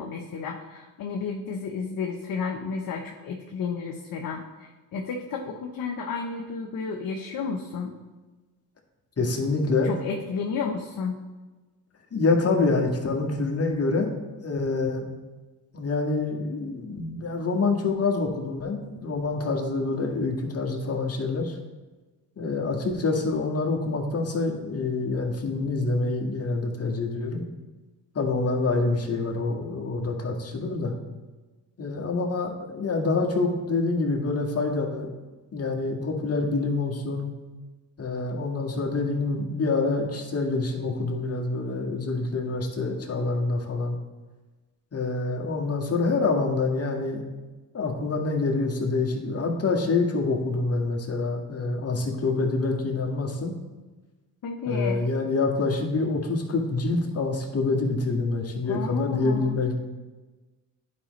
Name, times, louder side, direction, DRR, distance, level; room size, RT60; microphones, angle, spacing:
voice 1, 0.0-7.9 9.8-11.2 54.4-55.0 58.6-59.6, left 5 dB, 55° left, 2 dB, 0.9 m, -32 dB
voice 2, 9.2-9.9 12.1-14.1 14.4-15.1 15.7-21.6 22.4-27.5 28.1-30.9 31.8-35.1 35.5-37.3 38.0-44.0 44.9-47.2 47.7-53.6 54.6-59.7, left 3 dB, 35° left, 1 dB, 1.6 m, -26 dB
10.5 x 5.2 x 3.1 m, 1.2 s
supercardioid pair, 75°, 40 cm